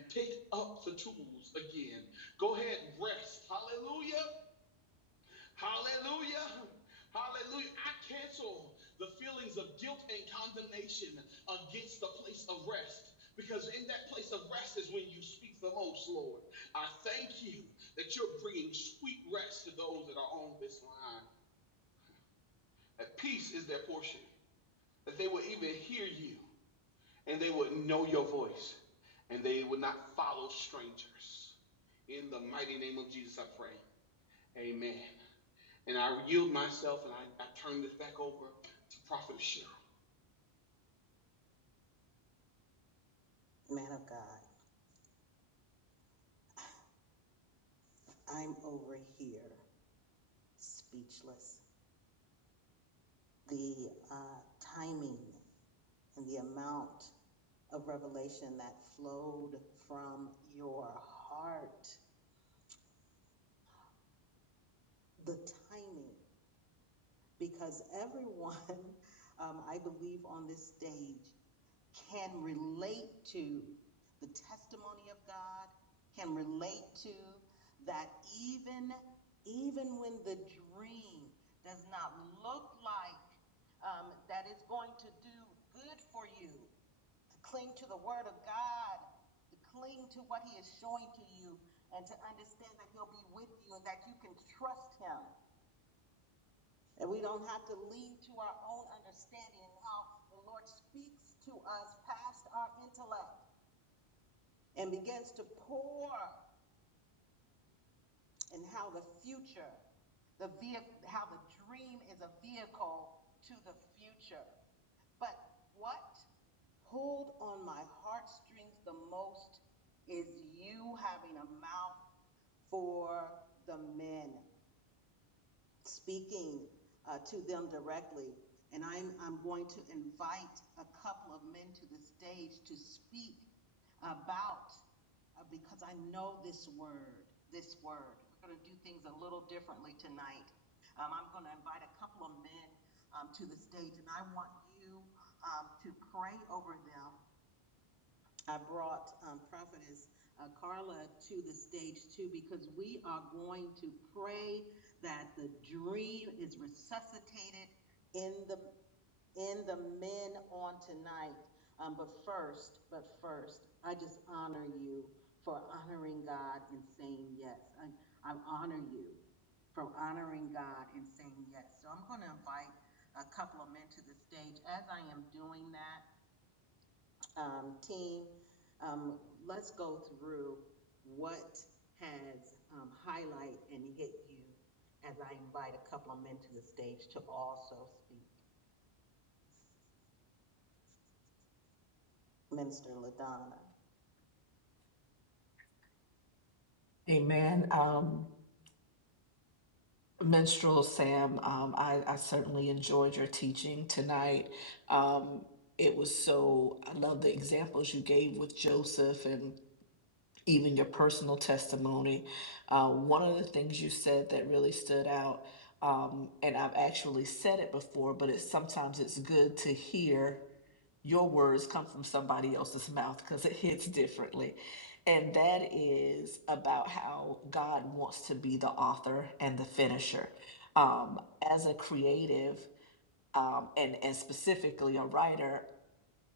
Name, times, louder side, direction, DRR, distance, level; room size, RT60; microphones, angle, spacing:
voice 1, 0.0-4.4 5.3-21.3 22.0-22.2 23.0-24.3 25.1-26.5 27.0-31.6 32.1-33.8 34.3-39.8, left 2 dB, 55° left, 5 dB, 2.3 m, -42 dB
voice 2, 43.7-44.4 46.6-46.9 48.1-49.6 50.6-51.6 53.5-55.4 56.1-57.1 57.7-62.0 63.7-63.9 65.2-66.2 67.4-71.3 71.9-73.8 74.2-75.7 76.1-79.0 79.4-81.3 81.6-83.2 83.8-86.7 87.4-89.1 89.6-91.6 91.9-95.3 97.0-101.1 101.4-103.3 104.7-106.4 108.5-109.8 110.4-113.1 113.4-114.5 115.2-115.4 115.7-116.3 116.8-119.5 120.1-122.0 122.7-124.4 125.8-126.7 127.0-128.4 128.7-130.5 130.8-133.3 134.0-134.8 135.3-138.2 138.4-140.4 140.8-147.2 148.5-157.7 158.1-158.7 159.3-165.1 165.4-167.9 168.2-169.1 169.7-176.0 177.4-178.3 178.8-180.6 181.0-181.6 182.0-182.4 182.7-184.6 185.0-188.3 192.5-193.7, right 3 dB, 85° right, 4 dB, 2.6 m, -47 dB
voice 3, 197.1-198.3 200.2-205.4 205.8-209.5 210.5-220.4 221.0-232.7 233.3-235.6, left 1 dB, 20° left, 8 dB, 1.0 m, -32 dB
26.5 x 16.5 x 7.0 m, 0.93 s
omnidirectional pair, 1.1 m